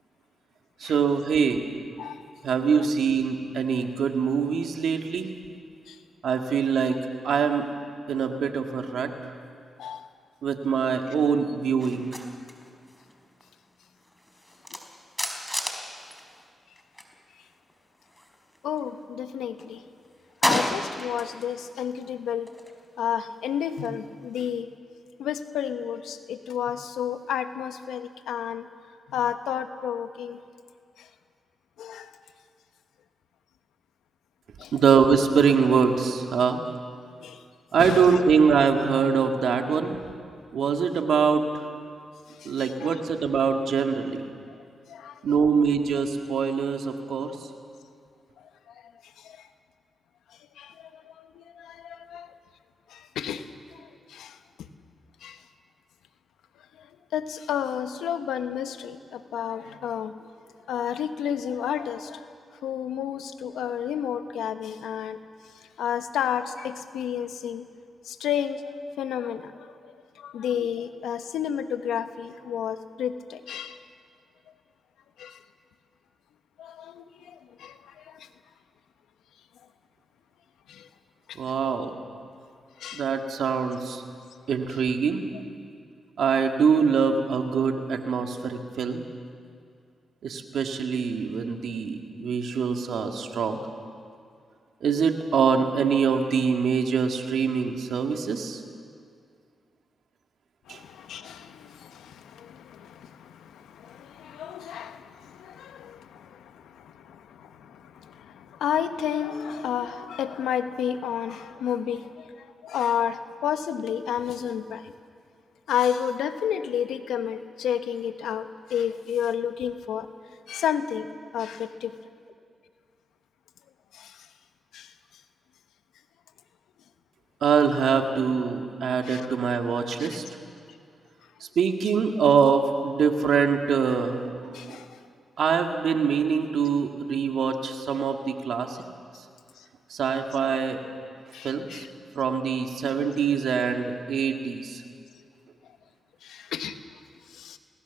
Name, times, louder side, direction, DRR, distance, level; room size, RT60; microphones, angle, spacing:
voice 1, 0.8-1.7 2.4-5.3 6.2-7.7 8.1-9.1 10.4-12.2 34.7-36.6 37.7-40.0 40.5-41.4 42.4-44.2 45.2-47.4 81.4-81.9 82.9-84.0 84.5-85.3 86.2-89.0 90.2-93.6 94.8-98.6 100.7-100.8 127.4-130.2 131.6-134.8 135.4-138.8 139.9-140.8 141.4-141.8 142.2-144.8, right 6 dB, 75° right, 4 dB, 2.0 m, -24 dB
sound 1, 11.8-17.1 17.4-19.0 19.4-21.5 21.8-24.6, equal, 5° left, 4.4 m, -34 dB
voice 2, 18.6-19.8 20.4-22.5 23.0-24.7 25.2-28.7 29.1-30.4 31.0-31.1 31.8-32.1 34.6-34.7 37.2-37.4 37.8-38.2 42.4-43.0 44.9-45.2 49.2-49.5 50.6-52.3 52.9-53.5 53.7-54.4 55.2-55.4 56.8-56.9 57.1-60.1 60.7-62.3 62.6-65.2 65.8-67.7 68.0-68.6 69.0-69.7 70.2-73.8 75.2-75.4 76.6-78.3 80.7-80.9 81.3-81.4 82.8-83.1 100.7-114.9 115.7-120.1 120.5-121.9 123.9-124.3 124.7-124.9 129.0-129.3 130.0-130.2 134.5-135.0 139.6-139.7 141.3-141.9 146.2-146.8 147.3-147.6, left 9 dB, 85° left, 9 dB, 1.1 m, -31 dB
27.5 x 19.0 x 7.2 m, 2.2 s
supercardioid pair, 50°, 0 cm